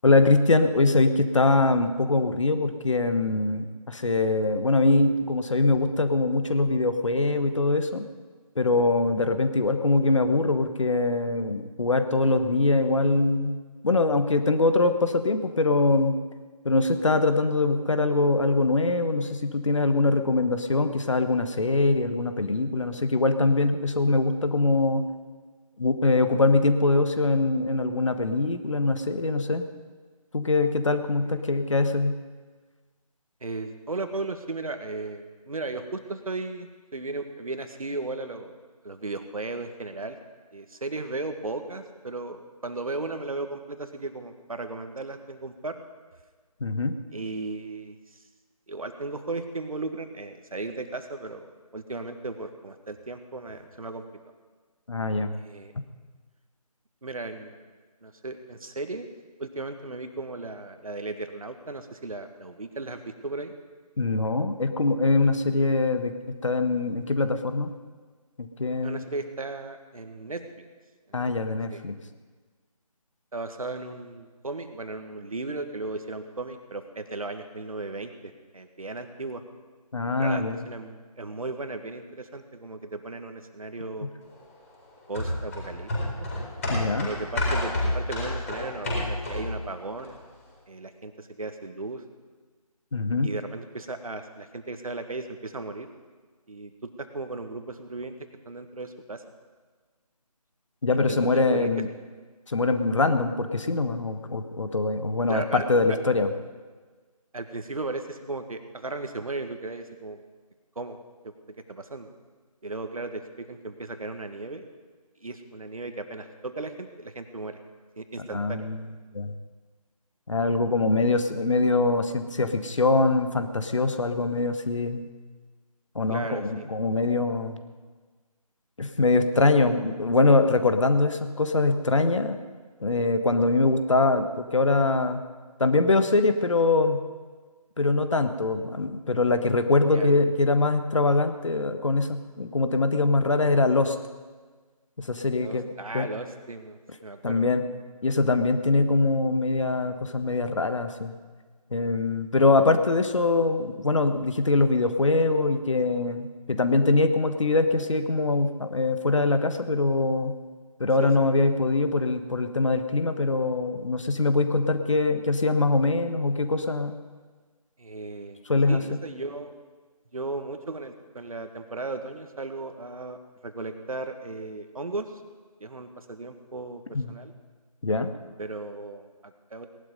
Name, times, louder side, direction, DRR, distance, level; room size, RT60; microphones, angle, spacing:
voice 1, 0.0-8.1 8.6-13.6 13.8-16.2 16.6-25.1 25.8-29.7 30.3-32.1 46.6-47.0 54.9-55.3 64.0-67.7 68.4-69.0 71.1-72.0 79.9-80.6 86.7-87.1 92.9-93.3 100.8-101.9 102.5-106.3 118.3-118.8 119.1-119.3 120.3-125.1 125.9-127.6 128.8-132.4 132.8-135.2 135.6-137.0 137.8-143.9 145.0-145.6 145.9-146.1 147.2-147.6 148.0-151.1 151.7-160.3 160.8-167.0 168.5-168.8 176.9-177.1 177.8-178.1, left 3 dB, 50° left, 9 dB, 1.2 m, -23 dB
voice 2, 31.1-31.4 33.4-38.5 38.8-40.2 40.5-45.8 47.1-48.2 48.7-51.5 51.7-54.0 55.4-55.7 57.0-57.7 58.0-59.1 59.4-63.5 68.8-70.7 71.1-71.3 71.7-71.8 73.3-79.4 80.2-84.1 85.1-85.9 86.2-86.3 87.0-90.2 90.7-92.0 93.2-95.9 96.5-98.1 98.4-99.2 100.9-101.7 105.3-105.6 107.3-110.2 110.7-111.0 111.2-111.3 111.7-112.1 112.6-114.6 115.2-117.6 118.0-118.7 120.9-121.2 126.1-126.7 139.8-140.1 145.4-147.5 161.0-161.3 167.8-168.4 168.7-169.6 170.1-175.1 175.6-176.8 177.1-177.3 178.4-179.7, right 3 dB, 60° right, 7 dB, 1.6 m, -36 dB
sound 1, 85.1-89.6 90.0-90.1, left 1 dB, 20° left, 4.4 m, -29 dB
18.5 x 11.5 x 5.4 m, 1.4 s
figure-of-eight pair, 160°, 20 cm